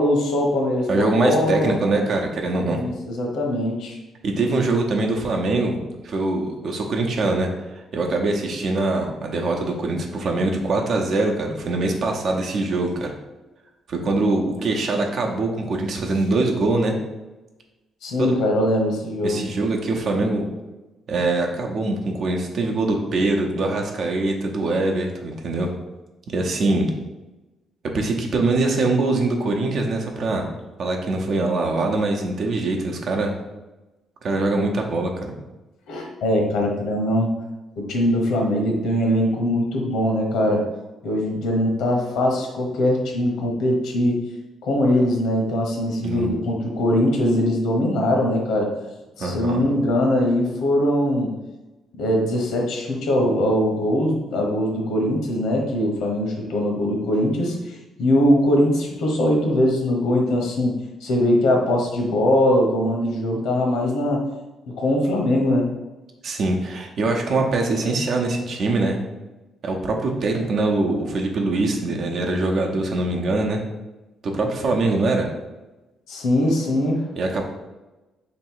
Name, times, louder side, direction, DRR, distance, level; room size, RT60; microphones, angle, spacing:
voice 1, 0.0-1.7 2.7-4.0 18.0-19.4 35.9-37.3 37.8-40.6 41.0-44.2 44.6-48.7 49.2-51.3 52.0-60.7 61.0-64.2 64.8-65.7 76.1-77.0, left 1 dB, 85° left, 1 dB, 1.0 m, -21 dB
voice 2, 0.9-2.8 4.2-13.1 13.9-16.9 18.2-18.3 19.2-20.5 21.1-25.7 26.3-26.9 27.8-30.5 30.8-33.3 34.2-35.4 46.0-46.4 49.2-49.6 66.2-69.0 69.6-73.6 74.2-75.3 77.2-77.4, right 2 dB, 60° right, 1 dB, 0.7 m, -23 dB
3.2 x 2.9 x 4.6 m, 1.1 s
cardioid pair, 90°, 0 cm